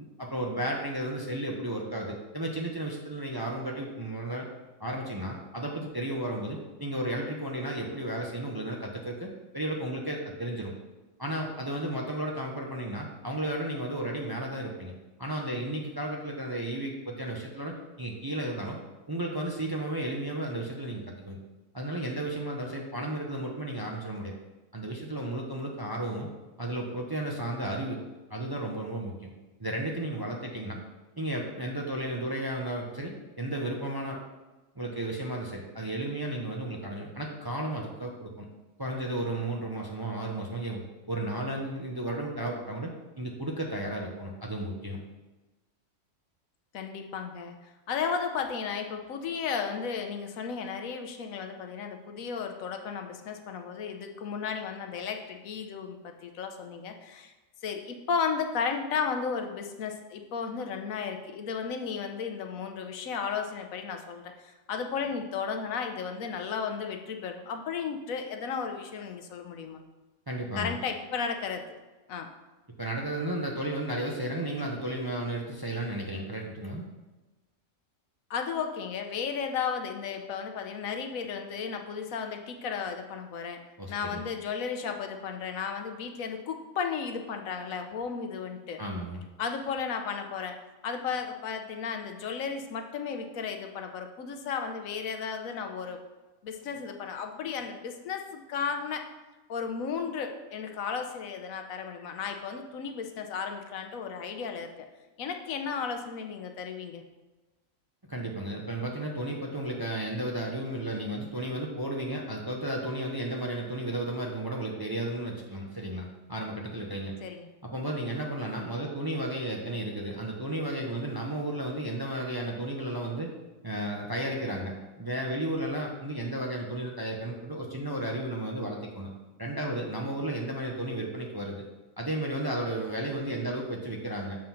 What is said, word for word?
அப்புறம் ஒரு பேட்டரிங்கிறது வந்து செல் எப்படி வொர்க் ஆகுது. இந்த மாரி சின்ன சின்ன விஷயத்துல நீங்க ஆர்வம் காட்டி முதல்ல ஆரம்பிச்சீங்கன்னா, அத பத்தி தெரிய வரும்போது, நீங்க ஒரு எலக்ட்ரிக் வண்டினா எப்படி வேலை செய்யணும் உங்களுக்கு கத்துக்கறக்கு பெரிய அளவுக்கு உங்களுக்கே தெரிஞ்சிரும். ஆனா, அது வந்து மத்தவங்களோட கம்பேர் பண்ணீங்கன்னா, அவங்கள விட நீங்க வந்து ஒரு அடி மேல தான் இருப்பீங்க. ஆனா, அந்த இன்னைக்கு காலகட்டத்தில இருக்கிற அந்த ஈவி பத்தியான விஷயத்திலோட நீங்க கீழ இருந்தாலும், உங்களுக்கு வந்து சீக்கிரமாவே, எளிமையாவே அந்த விஷயத்துல நீங்க கத்துக்குவீங்க. அதனால எந்த விஷயமா இருந்தாலும் சரி, பணம் இருக்கிறது மட்டுமே நீங்க ஆரம்பிச்சிட முடியாது. அந்த விஷயத்துல முழுக்க முழுக்க ஆர்வமும், அதுல புத்தியான சார்ந்த அறிவு, அதுதான் ரொம்ப ரொம்ப முக்கியம். இந்த ரெண்டத்தையும் நீங்க வளர்த்துட்டீங்கன்னா, நீங்க எந்த தொழில் துறையா இருந்தாலும் சரி, எந்த விருப்பமான உங்களுக்கு விஷயமா இருந்தாலும் சரி, அது எளிமையா நீங்க வந்து உங்களுக்கு அடையும். ஆனா காலம் அதுக்காக குடுக்கணும். குறைஞ்சது ஒரு மூன்று மாசமோ, ஆறு மாசமோ, ஒரு நான்கு, ஐந்து வருடம் தேவைப்பட்டா கூட, நீங்க குடுக்க தயாரா இருக்கணும். அது முக்கியம். கண்டிப்பாங்க. அதாவது பார்த்தீங்கன்னா, இப்ப புதிய வந்து நீங்க சொன்னீங்க நெறைய விஷயங்கள் வந்து பார்த்தீங்கன்னா, அந்த புதிய ஒரு தொடக்கம் நான் பிசினஸ் பண்ணும்போது, இதுக்கு முன்னாடி வந்து அந்த எலக்ட்ரிக் இது பத்திலாம் சொன்னீங்க. சரி, இப்ப வந்து கரண்ட்டா வந்து ஒரு பிசினஸ் இப்ப வந்து ரன் ஆயிருக்கு. இது வந்து நீ வந்து இந்த மூன்று விஷயம் ஆலோசனைப்படி நான் சொல்றேன். அதுபோல நீ தொடங்குனா, இது வந்து நல்லா வந்து வெற்றி பெறும். அப்படின்ட்டு எதனா ஒரு விஷயம் நீங்க சொல்ல முடியுமா? கண்டிப்பாங்க. கரண்ட்டா இப்ப நடக்கிறது. ஆ. இப்ப நடக்கிறது வந்து இந்த தொழில் வந்து நெறைய பேர் செய்றாங்க. நீங்களும் அந்த தொழில் எடுத்து செய்யலாம்னு நெனைக்கிறீங்க. கரெக்ட்டுங்களா? அது ஓகேங்க. வேற ஏதாவது இந்த இப்ப வந்து பார்த்தீங்கன்னா, நெறைய பேர் வந்து நான் புதுசா வந்து டீ கடை இது பண்ண போறேன். ஓ! நான் சரிங்க. வந்து ஜுவல்லரி ஷாப் இது பண்றேன். நான் வந்து வீட்ல இருந்து குக் பண்ணி இது பண்றாங்கல்ல, ஹோம் இதுவன்ட்டு. ஆமாங்க. அதுபோல நான் பண்ண போறேன். அது பா பார்த்தீங்கன்னா, இந்த ஜுவல்லரீஸ் மட்டுமே விக்கிற இது பண்ண போறேன். புதுசா வந்து வேற ஏதாவது நான் ஒரு பிசினஸ் இது பண்ண அப்படி அந்த பிசினஸ்க்கான ஒரு மூன்று எனக்கு ஆலோசனை எதுனா தர முடியுமா? நான் இப்ப வந்து துணி பிசினஸ் ஆரம்பிக்கலான்ட்டு ஒரு ஐடியால இருக்கேன். எனக்கு என்ன ஆலோசனை நீங்க தருவீங்க? கண்டிப்பாங்க. இப்ப பார்த்தீங்கன்னா, துணி பத்தி உங்களுக்கு எந்தவித அறிவும் இல்ல. நீங்க வந்து துணி வந்து போடுவீங்க. அது தவிர்த்து அந்த துணி வந்து எந்த மாரியான துணி விதவிதமா இருக்குன்னு கூட உங்களுக்கு தெரியாதுன்னு வச்சுக்கலாம். சரிங்களா? ஆரம்ப கட்டத்தில இருக்கீங்க. சரிங்க. அப்பம்போது நீங்க என்ன பண்ணலாம்னா, முதல்ல துணி வகை எத்தனை இருக்குது. அந்த துணி வகைகள் வந்து நம்ம ஊர்ல வந்து எந்த வகையான துணிகள் எல்லாம் வந்து அ தயாரிக்கிறாங்க. வே வெளியூர்லலாம் வந்து எந்த வகையான துணிகள் தயாரிக்கிறாங்கன்னு ஒரு சின்ன ஒரு அறிவு நம்ம வந்து வளர்த்திக்கணும். இரண்டாவது நம்ம ஊர்ல எந்த மாரி துணி விற்பனைக்கு வருது. அதே மாரி வந்து அதோட விலை வந்து எந்த அளவுக்கு வச்சு விக்கிறாங்க.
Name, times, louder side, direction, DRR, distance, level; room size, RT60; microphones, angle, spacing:
voice 1, 0.2-4.5 4.8-10.7 11.2-14.9 15.2-18.8 19.1-21.4 21.7-24.3 24.7-26.3 26.6-28.0 28.3-29.3 29.6-30.8 31.2-34.2 34.8-38.5 38.8-40.8 41.1-42.9 43.2-45.0 70.3-70.7 72.8-76.8 83.8-84.2 88.8-89.2 108.1-117.1 117.6-123.3 123.6-129.1 129.4-131.7 132.0-134.4, right 1 dB, 25° right, -1 dB, 0.6 m, -33 dB
voice 2, 46.7-57.3 57.6-69.8 70.6-71.6 72.1-72.3 78.3-83.6 83.9-88.8 89.4-90.6 90.8-96.0 96.4-99.0 99.5-104.9 105.2-107.0 117.2-117.5, left 6 dB, 80° left, 5 dB, 1.2 m, -34 dB
7.4 x 3.8 x 5.7 m, 1.1 s
omnidirectional pair, 1.4 m